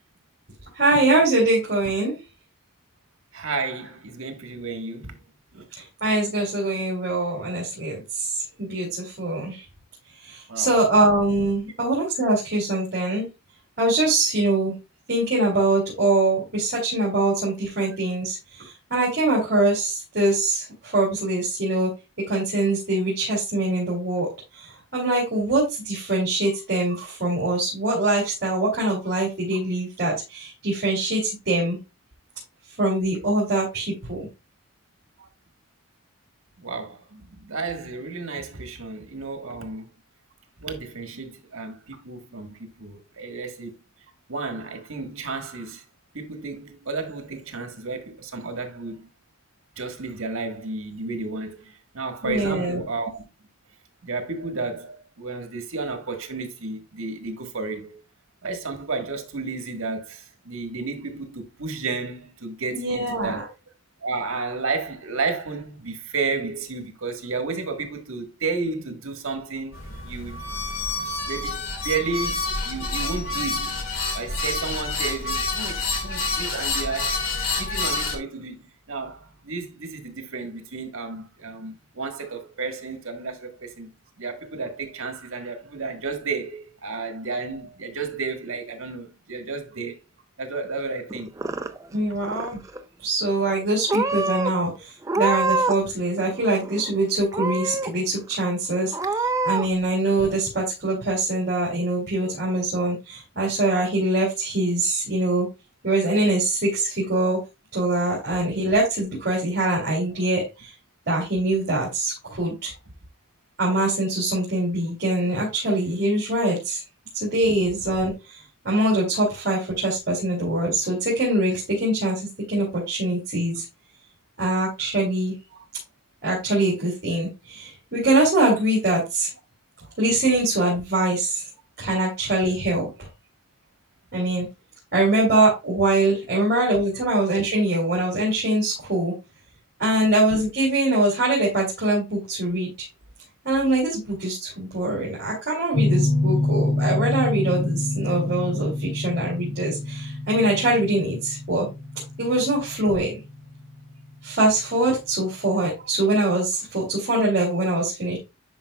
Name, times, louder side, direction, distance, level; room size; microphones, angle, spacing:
voice 1, 0.7-2.2 5.7-9.6 10.2-13.3 13.8-14.7 15.1-21.9 22.3-31.8 32.8-34.3 52.2-52.8 62.7-63.5 91.9-92.6 93.0-98.9 99.4-105.5 105.8-107.4 107.7-110.7 111.1-112.7 113.6-116.8 117.1-123.6 124.4-125.3 126.2-129.3 130.0-131.4 131.8-133.1 134.1-134.5 134.9-139.1 139.8-142.9 143.4-151.7 152.2-153.2 154.2-158.2, right 2 dB, 50° right, 3.0 m, -23 dB
voice 2, 3.3-5.2 5.5-5.6 10.5-10.7 35.2-35.3 36.6-39.9 40.6-43.7 44.3-45.8 46.1-49.1 49.8-53.2 54.0-58.0 58.4-63.5 64.0-69.7 70.0-70.4 71.2-73.8 74.1-83.9 84.2-90.0 90.4-91.3 129.8-129.9 131.9-132.1 155.8-155.9, right 4 dB, 80° right, 1.4 m, -32 dB
sound 1, 69.7-78.2, left 3 dB, 75° left, 1.8 m, -28 dB
Purr / Meow, 91.1-92.0 92.2-92.8 93.5-93.6 93.9-94.5 95.0-95.9 96.2-96.9 97.3-97.9 98.3-98.4 98.9-99.7, right 3 dB, 15° right, 0.4 m, -25 dB
sound 2, 145.7-154.5, left 2 dB, 45° left, 0.6 m, -26 dB
10.0 x 4.9 x 2.3 m
head